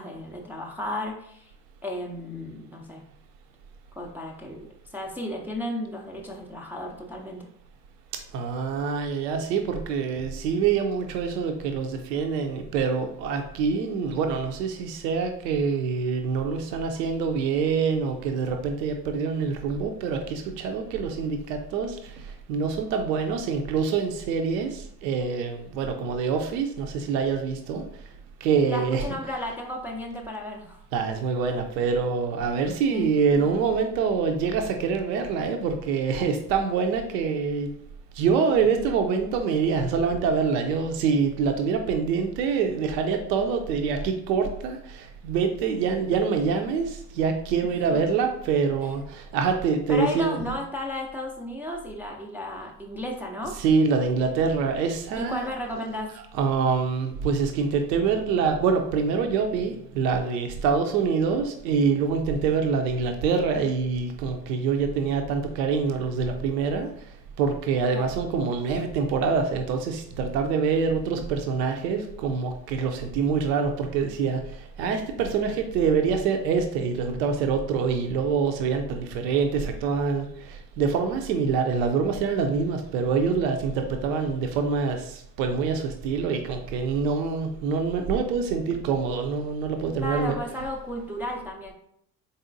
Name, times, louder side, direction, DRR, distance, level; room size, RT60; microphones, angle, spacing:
voice 1, 0.0-1.5 1.8-3.0 3.9-7.5 28.7-30.8 32.9-33.1 38.3-38.5 45.7-46.1 47.6-48.0 49.9-53.6 55.1-56.1 67.9-68.1 90.0-91.7, left 1 dB, 5° right, -1 dB, 0.3 m, -34 dB
voice 2, 8.1-28.1 28.4-29.0 30.9-37.7 38.1-50.4 53.6-55.5 56.3-90.4, right 5 dB, 75° right, 4 dB, 0.6 m, -25 dB
4.1 x 3.6 x 2.5 m, 0.72 s
hypercardioid pair, 70°, 50 cm